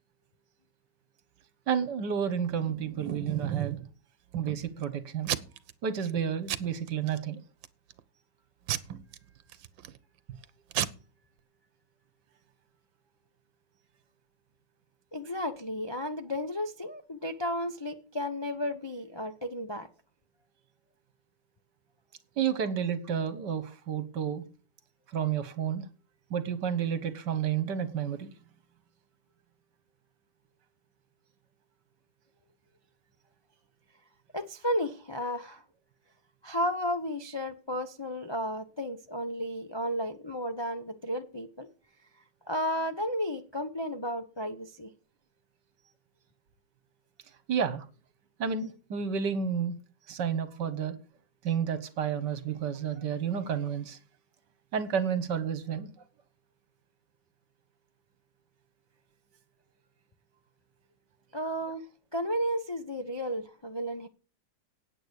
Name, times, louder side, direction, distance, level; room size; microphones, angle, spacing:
voice 1, 1.7-3.8 4.3-5.3 5.8-7.4 22.4-24.4 25.1-25.9 26.3-28.3 47.5-47.9 48.4-49.8 50.1-51.0 51.4-54.0 54.7-55.9, right 7 dB, 70° right, 1.9 m, -31 dB
Packing tape duct tape / Tearing, 2.5-3.9 4.3-4.8 5.3-5.7 6.0-6.2 6.5-7.2 7.6-8.0 8.7-10.0 10.4-10.5 10.7-10.9, right 12 dB, 90° right, 1.5 m, -34 dB
voice 2, 15.1-19.9 34.3-35.6 36.4-41.7 42.5-44.9 61.3-61.9 62.1-64.1, equal, 40° left, 0.3 m, -33 dB
8.9 x 8.8 x 8.2 m
omnidirectional pair, 2.0 m